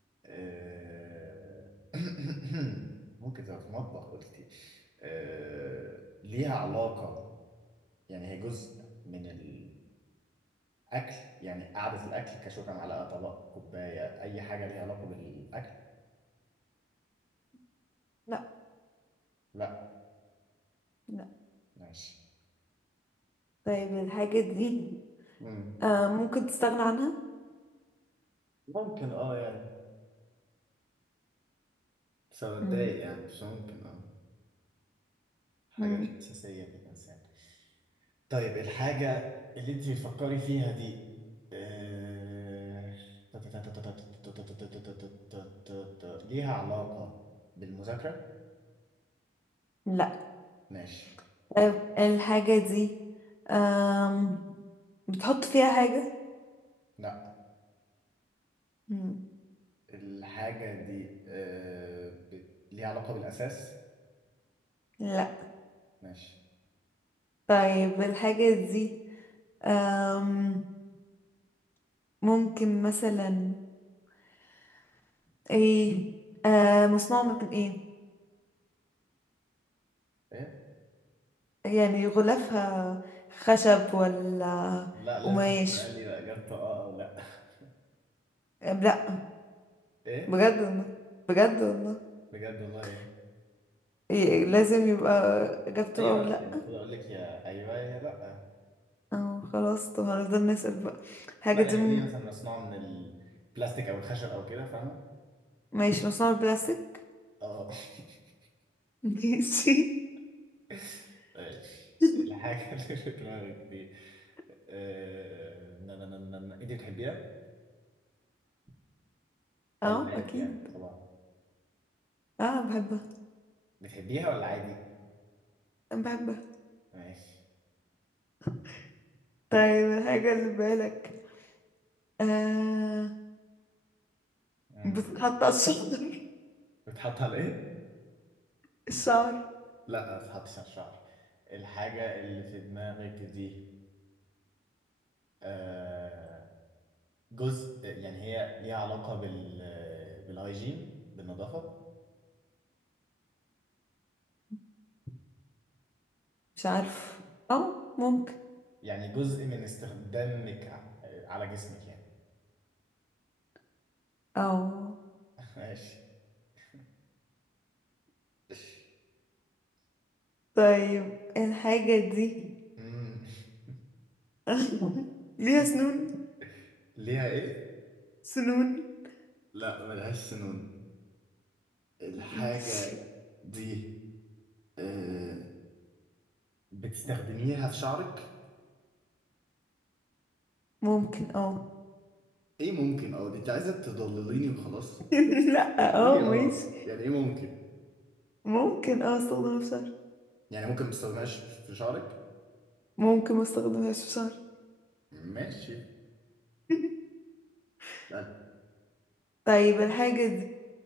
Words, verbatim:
آه، ممكن تبقى في مطبخ قلتي. آه، ليها علاقة، يعني هي جزء من الأكل، يعني قعدة الأكل كشوكة معلقة طبق كوباية، أي حاجة ليها علاقة بالأكل. لا. لا. لا. ماشي. طيب الحاجة دي مم. آه ممكن تستغنى عنها؟ ممكن اه يعني، بس أنا مم. بتضايق يعني، بس ممكن اه، حاجة مش مم. أساسية في الإنسان. طيب الحاجة اللي انت بتفكري فيها دي آه، ليها علاقة بالمذاكرة؟ لا. ماشي. طيب الحاجة دي آم بتحط فيها حاجة؟ لا. مم. الحاجة دي آه، بت- ليها علاقة بالأساس؟ لا. ماشي. طيب الحاجة دي آم ممكن مثلا ايه آه مصنوع من ايه؟ ايه؟ يعني غلافها خشب ولا لا، لازم قماش؟ السؤال يبقى إجابته اه او لا. آه، لا. ايه؟ بجد والله. بجد والله. بجد والله ايه؟ إيه لازم يبقى إجابته أو ايوه، لأ. المفروض اقول لك يا ايوه يا لا. اه خلاص، طب هنفضل نسأل بقى. الحاجة لا دي يعني قولي م- مثلا مصنوع من البلاستيك او الخشب او كده، فاهمة؟ ماشي، مصنوع من البلاستيك. اه. ماشي. ماشي. الحاجة اللي في دماغك دي آه... نا- نا- نا- نا- نا. انت بتحبيها؟ اه حلويات يعني أكيد. طبعا. اه بحبها. بتحبيها ولا عادي؟ بحبها. ماشي. طيب الحاجة اللي في بالك آه مم. بتتحط على الشعر؟ بتحط على ايه؟ الشعر. لا ما بتحطش على الشعر. الحاجة اللي في دماغك دي آه... جزء، يعني هي ليها علاقة بال بالهايجين، بالنظافة؟ مش عارف. اه ممكن. يعني جزء من استخدامك ع- على جسمك يعني. اه. ماشي. طيب الحاجة دي مم. ليها سنون؟ ليها ايه؟ سنون. لا ملهاش سنون. الحاجة دي آه، بتستخدميها في شعرك؟ ممكن اه. ايه ممكن اه؟ دي انت عايزة تضلليني وخلاص. لا اه قولي اه، ماشي. يعني ايه ممكن؟ ممكن اه استخدمها في شعري. يعني ممكن ما تستخدمهاش في شعرك؟ ممكن ما استخدمهاش في شعري. ماشي. طيب الحاجة دي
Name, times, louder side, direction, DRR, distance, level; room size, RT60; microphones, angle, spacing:
voice 1, 0.2-2.8 3.2-7.2 8.1-8.7 9.0-9.7 10.9-15.7 19.5-19.8 21.8-22.1 25.4-25.7 28.7-29.7 32.3-34.0 35.7-37.6 38.3-41.0 41.5-47.1 47.6-48.2 50.7-51.1 57.0-57.2 59.9-62.5 62.7-63.7 66.0-66.3 80.3-80.5 84.9-87.4 90.0-90.3 92.3-93.0 96.0-98.4 101.5-103.1 103.5-105.0 107.4-108.2 110.7-114.3 114.7-117.2 119.8-121.0 123.8-124.8 126.9-127.4 134.7-135.0 136.9-137.6 139.9-141.2 141.5-143.6 145.4-146.5 147.3-150.9 151.1-151.7 156.7-156.9 158.8-162.0 165.4-165.9 166.6-166.8 168.5-168.8 172.8-173.8 176.4-176.7 177.0-177.5 179.5-180.7 182.0-182.9 183.4-183.8 184.8-185.5 186.7-188.3 192.6-195.0 196.0-196.5 196.8-197.6 200.5-202.1 205.1-205.8 208.1-208.3, right 1 dB, 25° right, 0 dB, 1.0 m, -38 dB
voice 2, 23.7-24.9 25.8-27.1 32.6-32.9 35.8-36.1 49.9-50.1 51.5-52.9 53.5-54.4 55.1-56.0 58.9-59.2 65.0-65.3 67.5-68.9 69.6-70.7 72.2-73.6 75.5-76.1 76.4-77.8 81.6-83.0 83.3-84.9 85.2-85.8 88.6-89.3 90.3-90.9 91.3-92.0 94.1-96.4 99.1-102.0 105.7-106.7 109.0-109.8 112.0-112.2 119.8-120.0 120.3-120.6 122.4-123.0 125.9-126.4 128.7-128.8 129.5-130.9 132.2-133.1 134.8-136.2 138.9-139.4 156.6-157.2 157.5-157.7 158.0-158.2 164.3-165.0 170.6-172.5 174.5-175.1 175.4-176.1 178.3-178.8 182.3-182.8 190.8-191.6 195.1-196.5 198.4-199.8 203.0-204.3 206.7-206.9 207.8-208.1 209.5-210.4, left 1 dB, 10° left, 6 dB, 0.5 m, -26 dB
18.5 x 6.2 x 2.8 m, 1.5 s
head